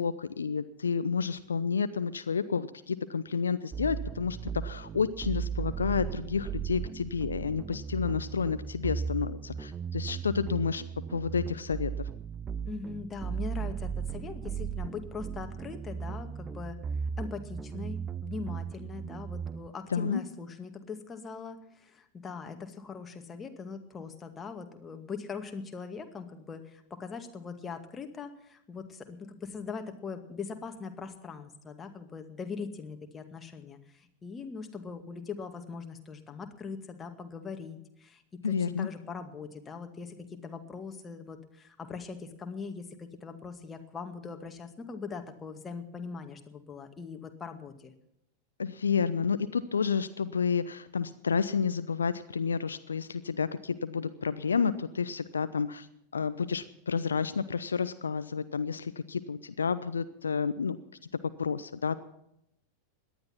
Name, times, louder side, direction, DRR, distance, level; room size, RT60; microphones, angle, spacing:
voice 1, 0.0-10.8 11.1-12.1 19.9-20.2 38.4-38.9 48.6-55.9 56.1-60.8 61.4-62.0, left 6 dB, 70° left, 13 dB, 0.7 m, -30 dB
sound 1, 3.7-19.7, right 7 dB, 20° right, 0.5 m, -36 dB
voice 2, 12.6-16.8 17.2-47.9, left 5 dB, 20° left, 6 dB, 2.1 m, -41 dB
18.0 x 11.5 x 5.8 m, 0.79 s
figure-of-eight pair, 90°, 0 cm